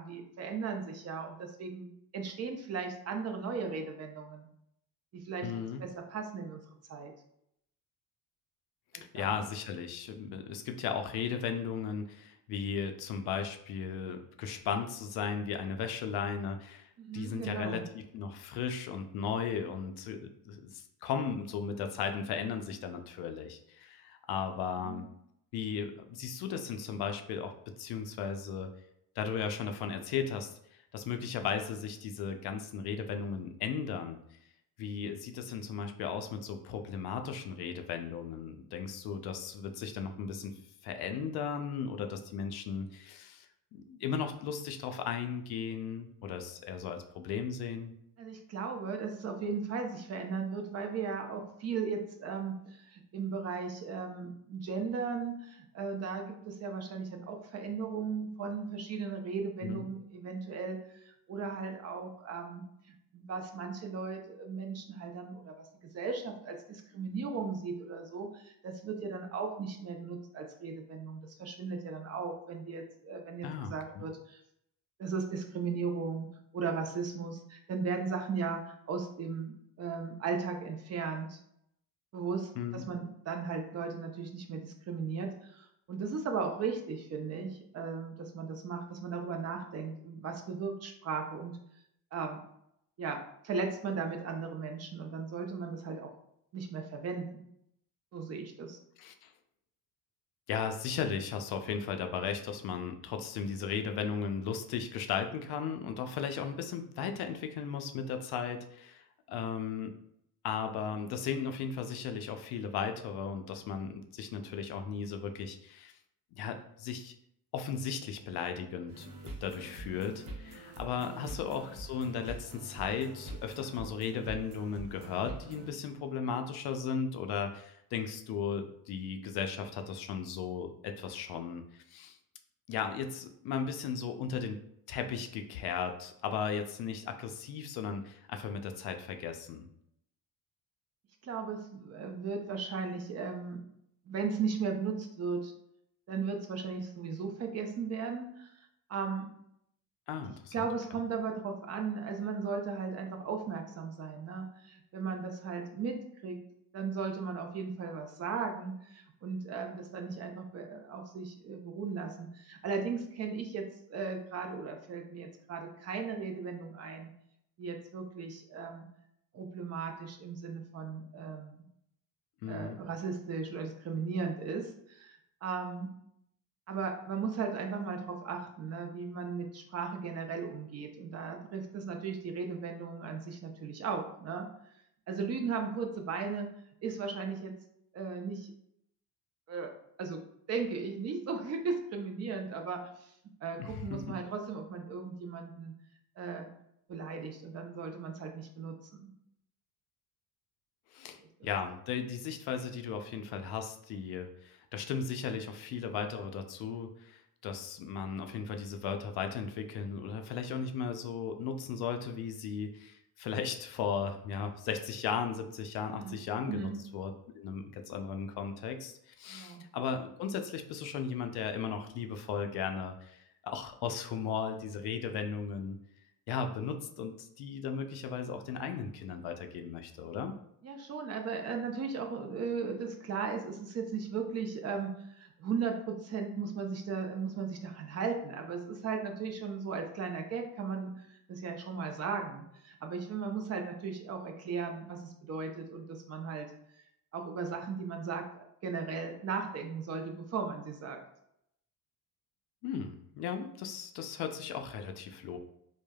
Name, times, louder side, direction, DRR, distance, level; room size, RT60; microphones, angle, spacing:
voice 1, 0.0-4.5 5.1-5.5 5.8-6.6 6.9-7.1 9.1-9.3 17.0-17.9 24.8-25.1 48.2-62.6 63.1-65.7 65.9-74.4 75.0-76.3 76.5-81.4 82.1-91.5 92.1-92.4 93.0-93.2 93.4-96.1 96.5-97.5 98.1-98.8 121.3-121.4 141.2-143.6 144.1-145.5 146.1-148.6 148.9-149.3 150.5-156.4 156.7-167.1 167.6-168.9 169.3-171.6 172.5-175.9 176.7-184.5 185.1-186.5 186.8-187.5 187.9-188.5 189.5-189.7 190.0-190.2 190.5-193.1 193.4-195.7 196.2-196.5 196.9-199.1 201.2-201.5 215.9-216.2 216.5-216.8 219.3-219.6 230.6-246.5 247.1-251.0, right 5 dB, 40° right, 4 dB, 0.5 m, -37 dB
voice 2, 5.4-5.8 8.9-25.1 25.5-27.5 27.8-28.7 29.2-30.5 30.9-34.2 34.8-40.5 40.8-43.5 43.7-47.9 59.6-59.8 73.4-74.0 82.6-82.8 99.0-99.3 100.5-109.9 110.4-115.9 116.3-117.1 117.5-131.6 131.9-132.2 132.7-134.6 134.9-139.7 150.1-150.7 172.4-172.8 193.6-194.0 200.9-225.8 226.3-230.3 252.6-255.4, left 7 dB, 70° left, 7 dB, 0.5 m, -36 dB
sound 1, 118.9-125.7, right 2 dB, 70° right, 0.8 m, -45 dB
3.2 x 2.1 x 2.2 m, 0.74 s
supercardioid pair, 80°, 40 cm